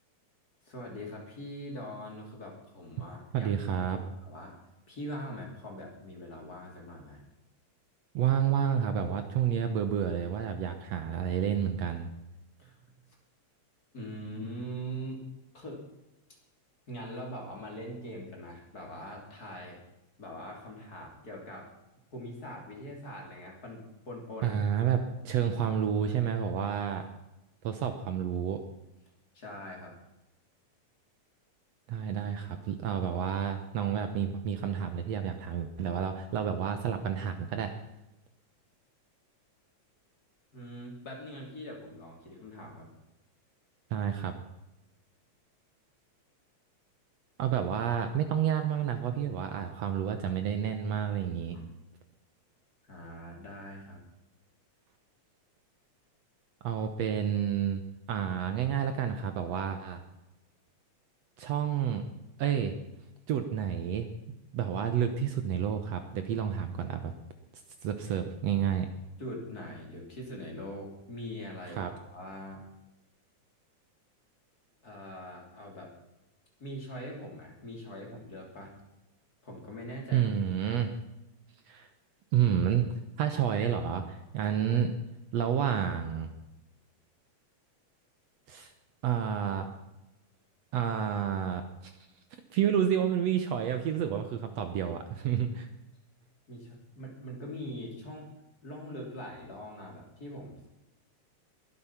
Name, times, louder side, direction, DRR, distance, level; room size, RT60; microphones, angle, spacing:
voice 1, 0.6-3.5 3.9-4.6 4.9-7.2 12.6-12.9 13.9-15.2 15.5-15.8 16.9-19.8 20.2-21.7 22.1-24.6 25.0-25.1 25.9-26.0 29.3-29.9 40.5-42.9 51.5-51.7 52.9-54.0 69.2-72.7 74.8-75.9 76.6-78.8 79.4-80.3 84.7-84.8 96.5-98.3 98.6-100.7, equal, 30° left, 0 dB, 3.3 m, -42 dB
voice 2, 3.3-4.0 8.1-12.1 24.4-27.1 27.6-28.6 31.9-37.8 43.9-44.3 47.4-51.6 56.6-60.0 61.4-62.1 62.4-62.8 63.3-64.1 64.5-67.1 67.8-68.9 71.7-71.9 80.1-80.9 81.7-81.9 82.3-82.9 83.2-84.9 85.3-86.3 88.5-88.7 89.0-89.7 90.7-92.0 92.5-95.7, right 8 dB, 65° right, 7 dB, 2.0 m, -30 dB
21.5 x 8.5 x 5.8 m, 0.94 s
omnidirectional pair, 3.5 m